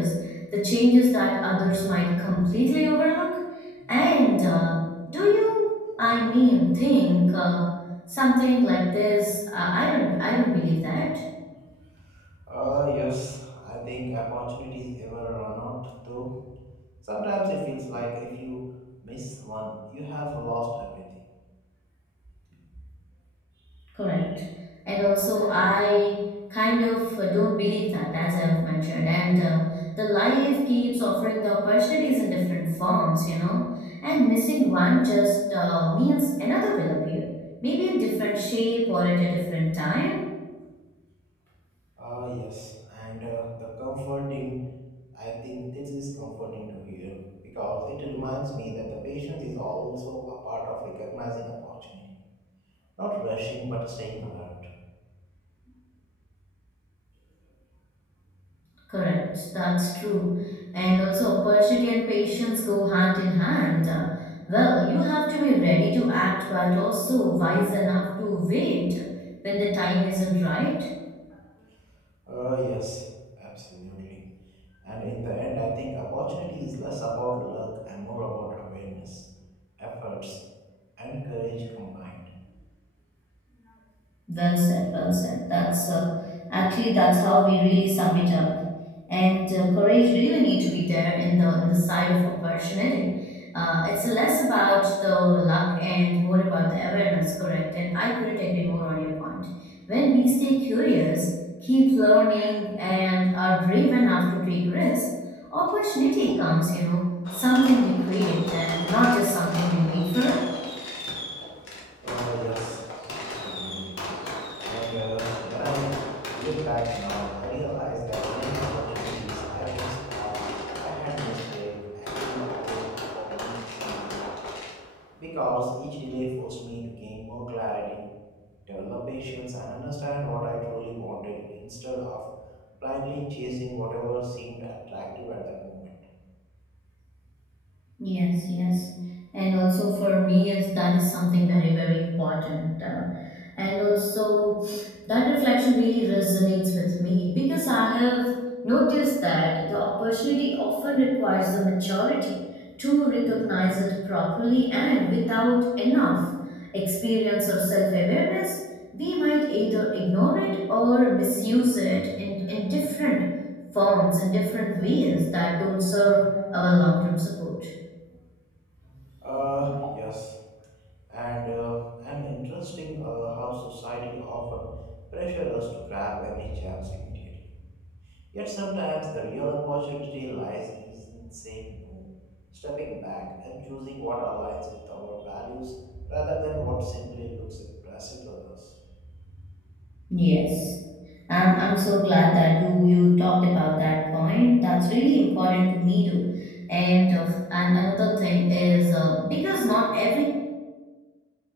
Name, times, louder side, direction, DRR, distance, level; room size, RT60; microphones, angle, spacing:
voice 1, 0.0-7.7 8.1-11.2 23.9-24.4 24.9-37.3 37.6-40.2 58.9-69.1 69.4-70.9 84.3-88.6 89.1-101.3 101.6-105.1 105.5-107.1 107.3-110.5 138.0-138.9 139.3-148.3 148.6-152.4 152.8-156.3 156.7-158.6 158.9-163.2 163.7-167.7 190.1-190.7 191.3-200.2, equal, 10° left, -7 dB, 0.7 m, -23 dB
voice 2, 12.1-15.8 16.0-16.3 17.0-18.6 19.0-21.0 42.0-44.6 45.1-47.1 47.4-52.0 53.0-54.5 72.3-73.1 73.4-74.2 74.8-79.3 79.8-80.4 81.0-82.2 112.0-112.8 113.2-114.0 114.6-116.0 116.4-120.4 120.8-122.9 123.1-124.5 125.1-128.1 128.7-132.2 132.8-135.9 169.2-170.3 171.1-174.7 175.1-177.3 178.3-182.1 182.5-185.7 186.0-188.7, right 1 dB, 50° right, -3 dB, 0.7 m, -32 dB
Fireworks, 107.2-125.0, left 1 dB, 75° left, 0.7 m, -34 dB
3.4 x 3.2 x 2.3 m, 1.2 s
head